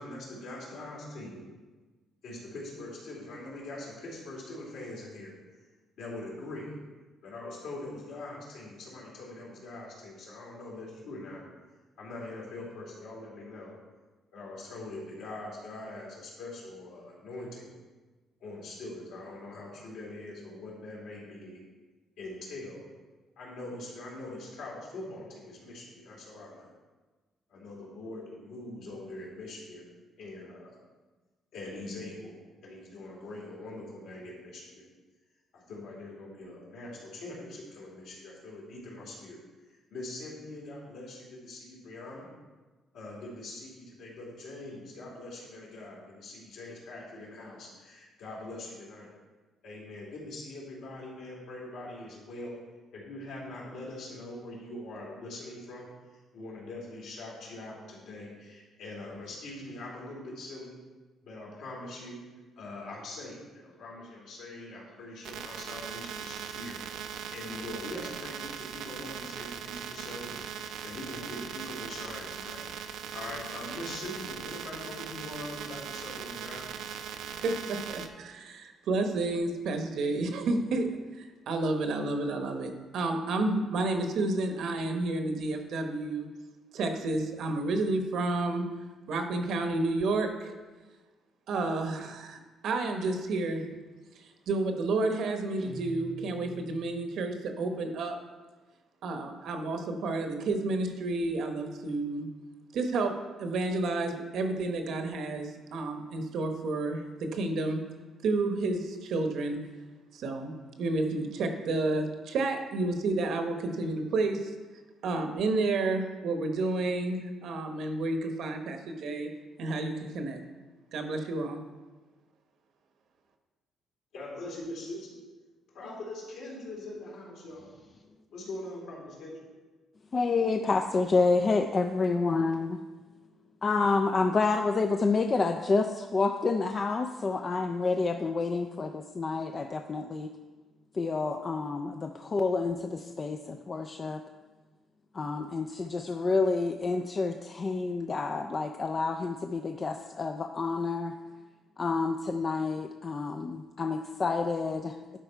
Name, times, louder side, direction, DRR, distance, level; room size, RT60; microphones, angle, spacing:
voice 1, 0.0-1.5 2.2-5.3 6.0-6.8 7.2-11.4 12.0-13.7 14.3-17.7 18.4-21.6 22.2-22.9 23.4-26.7 27.5-29.9 30.2-30.7 31.5-32.4 32.6-34.8 35.5-39.4 39.9-42.3 42.9-49.1 49.6-52.5 52.9-55.9 56.3-60.7 61.2-62.2 62.6-76.7 124.1-125.2 125.7-127.7 128.3-129.5, left 2 dB, 70° left, -3 dB, 2.7 m, -42 dB
sound 1, 65.2-78.1, right 8 dB, 80° right, 0.5 m, -40 dB
voice 2, 77.4-80.9 81.2-86.3 86.7-88.7 89.1-90.5 91.5-93.6 94.5-98.2 99.0-102.3 102.7-103.1 103.4-107.8 108.2-109.6 110.1-110.5 110.8-114.5 115.0-119.3 119.6-120.4 120.9-121.6, right 2 dB, 60° right, 5 dB, 0.9 m, -30 dB
Guitar, 95.6-97.3, right 3 dB, 35° right, 0.8 m, -45 dB
voice 3, 130.1-132.8 133.6-140.3 140.9-144.2 145.1-151.2 151.8-155.0, left 3 dB, 25° left, 6 dB, 0.3 m, -28 dB
11.0 x 4.7 x 4.5 m, 1.3 s
cardioid pair, 170°, 0 cm